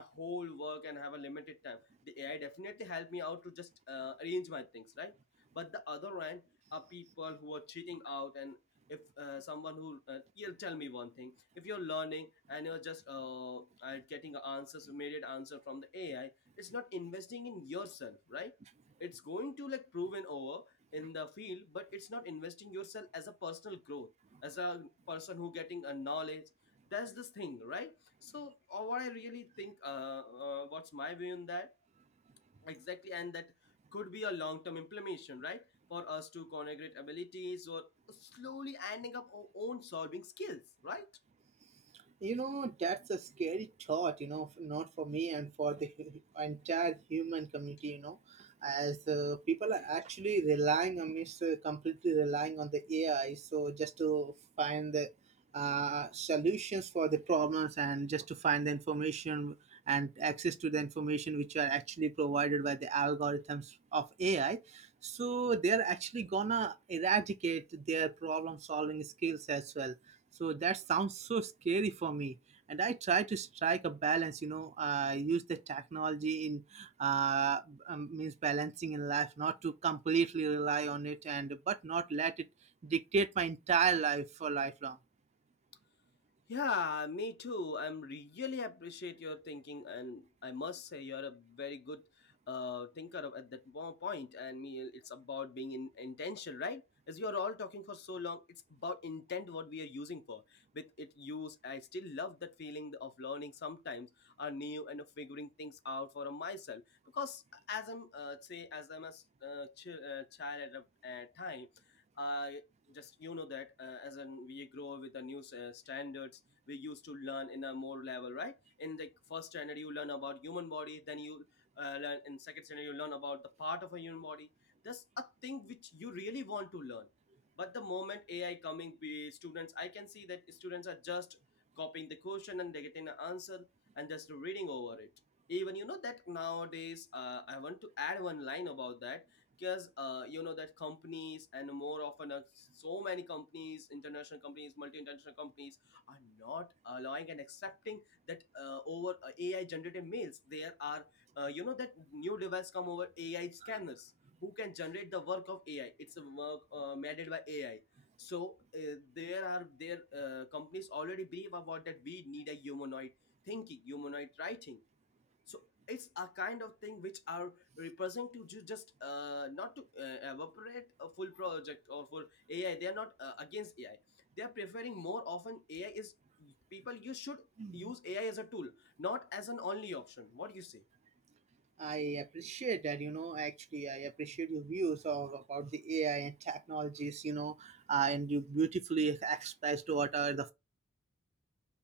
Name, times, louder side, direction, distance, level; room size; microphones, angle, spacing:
voice 1, 0.0-5.1 5.5-6.4 6.7-8.6 8.9-16.3 16.6-18.5 19.0-24.1 24.4-26.5 26.9-27.9 28.2-31.7 32.6-33.5 33.9-35.6 35.9-41.1 86.5-106.8 107.1-111.7 112.2-116.3 116.7-121.5 121.8-124.5 124.8-127.1 127.6-131.4 131.8-133.7 134.0-135.1 135.5-139.3 139.6-151.1 151.4-154.1 154.4-157.8 158.2-163.1 163.5-164.8 165.5-174.0 174.4-176.1 176.4-177.5 177.7-180.8 189.9-190.0, left 3 dB, 50° left, 0.6 m, -42 dB
voice 2, 42.2-55.1 55.5-72.4 72.7-82.5 82.8-85.0 177.6-177.9 181.8-190.5, right 5 dB, 30° right, 0.3 m, -34 dB
5.3 x 2.2 x 4.2 m
head